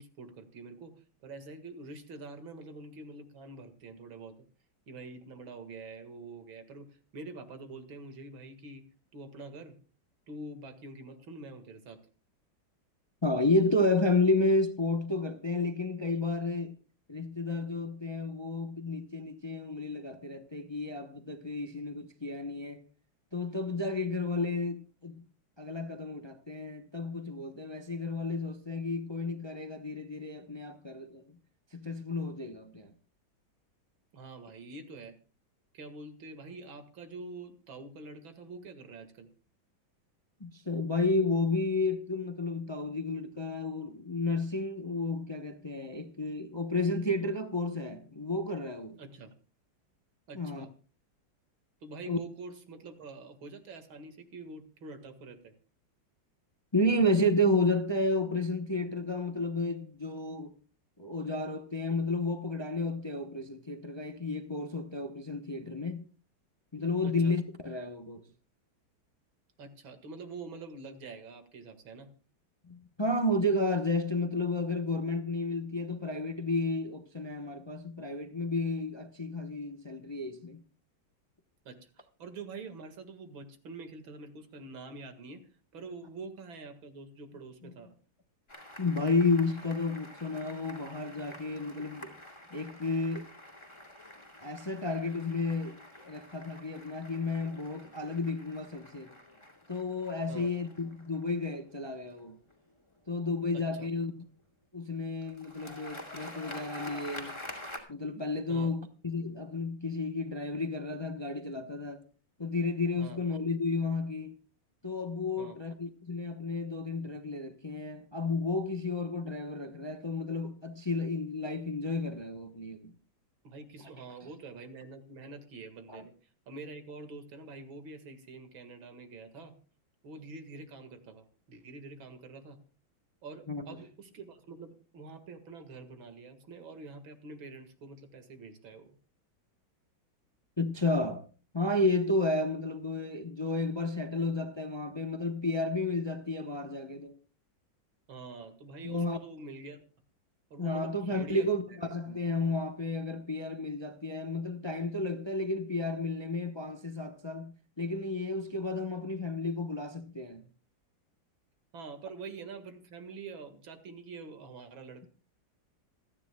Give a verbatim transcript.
Support करती है मेरे को। पर ऐसा है कि रिश्तेदार ना मतलब उनके मतलब कान भरते हैं थोड़े बहुत कि भाई इतना बड़ा हो गया है, वो हो गया है। पर मेरे पापा तो बोलते हैं मुझे कि भाई कि तू अपना कर, तू बाकियों की मत सुन, मैं हूँ तेरे साथ। हाँ, ये तो है, फैमिली में सपोर्ट तो करते हैं, लेकिन कई बार रिश्तेदार जो होते हैं वो नीचे नीचे उंगली लगाते रहते हैं कि ये अब तक इसी ने कुछ किया नहीं है। तो तब जाके घर वाले अगला कदम उठाते हैं, तब कुछ बोलते हैं। वैसे ही घर वाले सोचते हैं कि कोई नहीं करेगा, धीरे धीरे अपने आप कर सक्सेसफुल हो जाएगा अपने आप। हाँ भाई ये तो है। क्या बोलते भाई, आपका जो ताऊ का लड़का था वो क्या कर रहा है आजकल? अच्छा भाई, वो भी एक मतलब ताऊ जी का लड़का है, वो नर्सिंग, वो क्या कहते हैं, एक ऑपरेशन थिएटर का कोर्स है, वो कर रहा है वो। अच्छा। अच्छा। हाँ। तो भाई वो कोर्स मतलब अ, हो जाता है आसानी से कि वो थोड़ा टफ रहता है? नहीं, वैसे तो हो जाता है। ऑपरेशन थिएटर का मतलब जो औजार होते हैं मतलब वो पकड़ाने होते हैं। ऑपरेशन थिएटर का एक ये कोर्स होता है ऑपरेशन थिएटर में, मतलब वो अच्छा। दिल्ली से कर रहा है वो कोर्स। अच्छा तो मतलब वो मतलब लग जाएगा आपके हिसाब से, है ना? हाँ, हो जाएगा एडजस्ट। मतलब अगर गवर्नमेंट नहीं मिलती है तो प्राइवेट भी ऑप्शन है हमारे पास, प्राइवेट में भी अच्छी खासी सैलरी है इसमें। अच्छा, और जो भाई हमारे साथ वो बचपन में खेलता था, मेरे को उसका नाम याद नहीं है, पर वो, वो कहाँ है आपका दोस्त जो पड़ोस में था? भाई उसका तो पूछो ना, वो बाहर जाके मतलब एक ऐसा टारगेट उसने रखा था कि अपना कि मैं बहुत अलग दिखूंगा सबसे। तो वो ऐसे हाँ। ही दु- दुबई गए चला गया वो। तो दुबई अच्छा। जाके उसने मतलब ट्रक वगैरह लिए। मतलब पहले तो हाँ। किसी अपनी किसी की ड्राइवरी कर रहा था, गाड़ी चलाता था। तो धीरे धीरे उसको हाँ। नॉलेज हुई वहाँ की। तो अब वो हाँ। ट्रक उसने अपने दो तीन ट्रक ले रखे हैं, अब वो किसी और को ड्राइवर रख रहा है। तो मतलब अच्छी लाइफ इंजॉय कर रहा है वो अपनी अभी। भाई किस, हाँ वो तो है भाई, मेहनत मेहनत की है बंदे ने। अब मेरा एक और दोस्त है ना भाई, वो भी ऐसे ही सेम कनाडा में गया था। वो धीरे धीरे काम करता था, धीरे धीरे काम कर रहा था। और अब हाँ। उसके पास मतलब वहां पे अपना घर बना लिया उसने, और यहाँ पे अपने पेरेंट्स को मतलब पैसे भेजता है वो। अच्छा। हाँ, ये तो है। मतलब जो एक बार सेटल हो जाता है वहां पे, मतलब पीआर भी मिल जाती है बाहर जाके तो। हाँ तो भाई तो उसको हाँ। तो मिल गया। और वो हाँ, तो मतलब फैमिली बढ़िया को करता है। बता सकते हैं हम वहाँ पे, अगर पीआर मिल जाती है। मतलब टाइम तो लगता है लेकिन पीआर मिलने में पाँच से सात साल। लेकिन ये उसके बाद हम अपनी फैमिली को बुला सकते हैं। हाँ पर वही है ना, पर फैमिली चाहती नहीं कि हमारा लड़का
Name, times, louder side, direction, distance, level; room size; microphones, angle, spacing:
voice 1, 0.0-4.4 4.9-8.9 9.1-9.8 10.3-12.0 34.1-35.1 35.7-39.3 49.0-49.3 50.3-50.7 51.8-55.5 67.0-67.3 69.6-72.1 81.7-85.4 85.7-88.0 100.3-100.5 103.7-103.9 108.5-108.7 113.0-113.2 115.4-115.6 123.4-126.1 126.5-129.5 130.0-132.6 133.2-138.9 148.1-149.8 150.5-152.3 161.7-165.1, right 3 dB, 90° right, 2.6 m, -46 dB
voice 2, 13.2-16.8 17.1-22.8 23.3-25.2 25.6-31.2 31.7-32.9 40.4-49.0 50.3-50.7 52.1-52.2 56.7-60.5 61.0-66.1 66.7-68.2 72.7-80.6 87.6-87.7 88.8-92.2 92.5-93.3 94.4-99.1 99.7-102.4 103.1-104.2 104.7-107.3 107.9-112.0 112.4-114.4 114.8-122.9 125.9-126.0 133.5-133.8 140.6-141.3 141.5-147.1 148.8-149.2 150.6-160.4, left 2 dB, 30° left, 0.5 m, -32 dB
sound 1, 88.5-102.5 105.2-107.8, left 1 dB, 15° left, 2.3 m, -48 dB
26.5 x 10.0 x 2.3 m
omnidirectional pair, 2.1 m